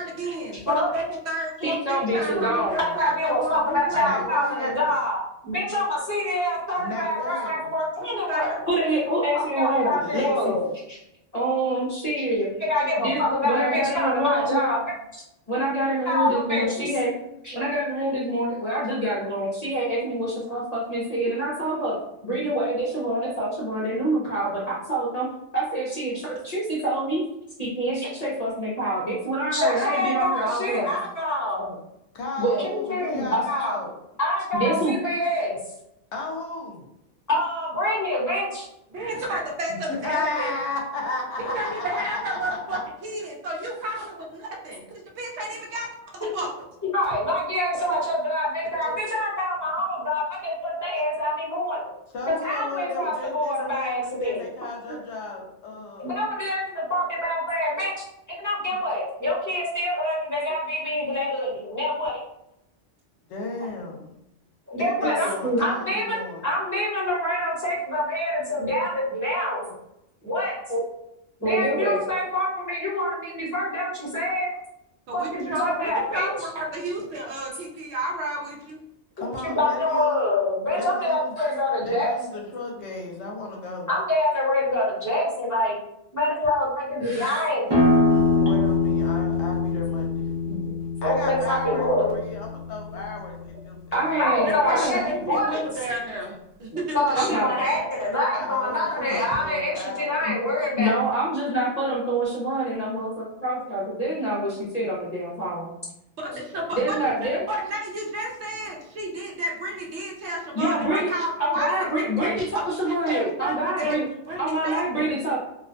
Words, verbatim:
Again, fuck back to third. Keep your bitch dog. I give a fuck about y'all calling a dog. Bitch, I'm a C D L thirty-five right work anyway. Who did he? Who asked me what? Um, shit. Think I give a fuck about a bitch calling my job. When I got in the room this morning, she had. When I got in the room this morning, when I just got in the room, she had asked me what she was fucking said, and I told her, bring it away, that she wanted to talk to her, they knew the call, but I told them, I said, she in church. Tracy told me, speak in, she straight supposed to make call. That's what I heard. I ain't been on her all day. But anything, I got C B S. Oh. Uh, bring it, bitch. You ain't trying to say something. You can't even have no motherfucking kids, so you calling with nothing. Because the bitch ain't even got no motherfuckers. Right, like yeah, so much of that. Bitch, I got my own dog. I can put their ass out in water. Because I went across the border by accident. But I'm gonna be in the park and I'm saying, bitch, and don't get what? Your kids still ugly, they got big beans, but they ugly. Now what? Damn. Get what? I'm, I'm living, I'm living around Texas. I'm headed to Dallas, Dallas. What? Man, you don't stay far from me. You want to meet me first, that's what you said. So what did you talk about? From the Houston, uh, T P, I ride with you. Come on, bitch, I'm down to go to Jackson. The truck games, I want to go. I'm down there ready to go to Jackson, like, might as well break the line. Wait on me, I, I'll be there Monday. I got five hours, I'm gonna throw fireworks in them. I mean, I know I shouldn't put it down there. So you want to act it, like, on another day, all that extra shit, I ain't worried about. No, I'm just not for them throwing Siobhan in no motherfucking crossfire, because that's not what she said on the damn phone. But that's not that. But now you just said she did that. Brittany did tell Siobhan. Yeah, Brittany. I'm not Brittany talking to Siobhan. I'm not Brittany. I'm not Brittany talking.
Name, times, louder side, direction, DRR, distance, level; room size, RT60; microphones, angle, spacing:
voice 1, 0.0-4.2 8.3-8.5 38.9-40.5 41.5-44.8 45.2-45.9 46.1-46.5 48.8-49.0 75.1-78.8 94.4-97.8 99.0-99.2 106.4-112.3 112.8-114.0 114.3-115.1, right 1 dB, 70° right, -1 dB, 0.9 m, -31 dB
voice 2, 1.6-2.8 8.7-10.5 11.3-12.5 13.0-14.6 15.5-17.1 17.5-21.9 22.2-25.3 25.5-27.2 27.6-30.9 32.4-32.6 33.3-33.4 34.5-34.9 39.1-39.2 54.9-55.0 65.4-65.7 70.7-70.8 71.4-72.0 81.4-81.5 87.0-87.4 92.9-93.0 93.9-95.0 96.7-96.8 97.2-97.5 100.2-100.3 100.8-105.7 106.7-107.4 110.5-111.1 111.4-114.0 114.4-115.4, right 1 dB, 45° left, -7 dB, 0.5 m, -26 dB
voice 3, 3.0-8.6 9.3-11.0 12.2-12.3 12.7-14.8 16.0-16.9 17.4-17.5 28.0-28.1 29.5-31.7 32.6-33.7 34.2-35.6 37.3-38.6 46.2-46.4 46.8-51.9 52.3-54.4 56.0-57.9 58.4-62.2 64.7-65.3 65.6-66.2 66.4-69.7 70.2-70.6 71.4-74.5 75.1-76.3 79.4-82.4 83.9-85.8 86.1-87.8 90.5-90.7 91.0-92.2 94.2-95.6 96.9-101.0 106.3-106.4, left 1 dB, 15° left, -7 dB, 0.9 m, -26 dB
voice 4, 3.9-4.9 6.8-7.7 10.0-10.6 32.1-33.9 36.1-36.8 39.7-39.8 40.0-42.6 52.1-56.3 63.3-64.1 64.8-66.5 79.2-80.2 80.7-81.3 81.8-83.9 88.1-90.3 91.0-93.8 94.1-94.2 94.6-94.7 98.3-100.3, left 3 dB, 75° left, 1 dB, 0.8 m, -34 dB
sound 1, 87.7-93.1, left 3 dB, 30° right, 0.5 m, -23 dB
2.4 x 2.1 x 2.5 m, 0.83 s
omnidirectional pair, 1.2 m